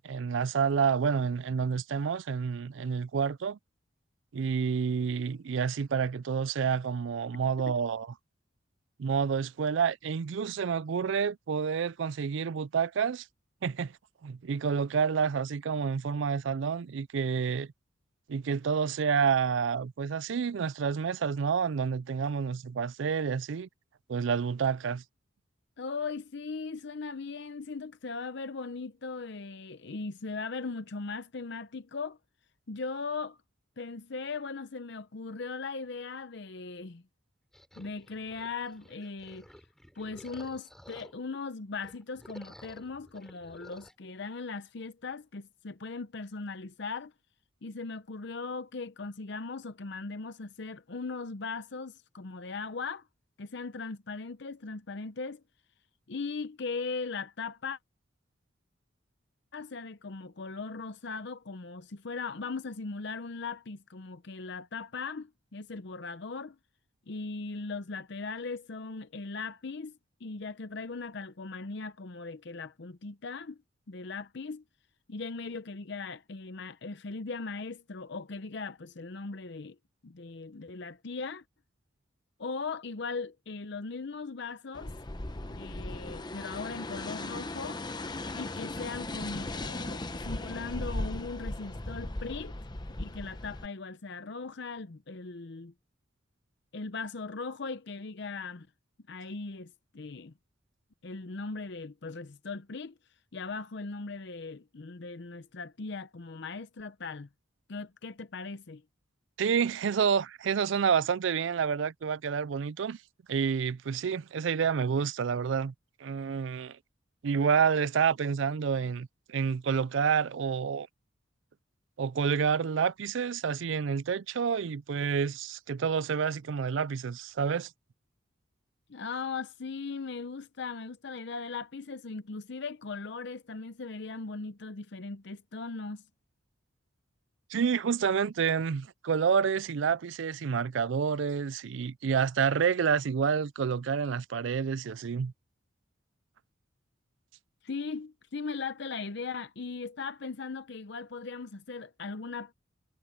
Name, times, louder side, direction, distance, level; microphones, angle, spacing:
voice 1, 0.0-3.6 4.3-8.1 9.0-13.2 13.6-13.9 14.2-17.7 18.3-23.7 24.1-25.0 109.4-113.0 113.3-115.7 116.0-116.8 117.2-120.9 122.0-127.7 137.5-145.3, right 6 dB, 70° right, 0.4 m, -29 dB
voice 2, 25.8-32.2 32.7-33.4 33.8-37.0 37.8-39.5 40.0-47.1 47.6-53.1 53.4-55.4 56.1-57.8 59.5-66.6 67.1-73.6 73.9-74.6 75.1-79.8 80.0-81.4 82.4-84.9 85.5-87.8 88.3-92.6 93.0-95.7 96.7-98.7 99.1-100.3 101.0-102.9 103.3-107.3 107.7-108.8 128.9-136.0 147.6-152.5, left 4 dB, 60° left, 0.7 m, -39 dB
sound 1, 37.5-41.4 41.8-44.0, equal, ahead, 4.6 m, -53 dB
sound 2, 84.7-93.7, left 2 dB, 20° left, 0.9 m, -37 dB
head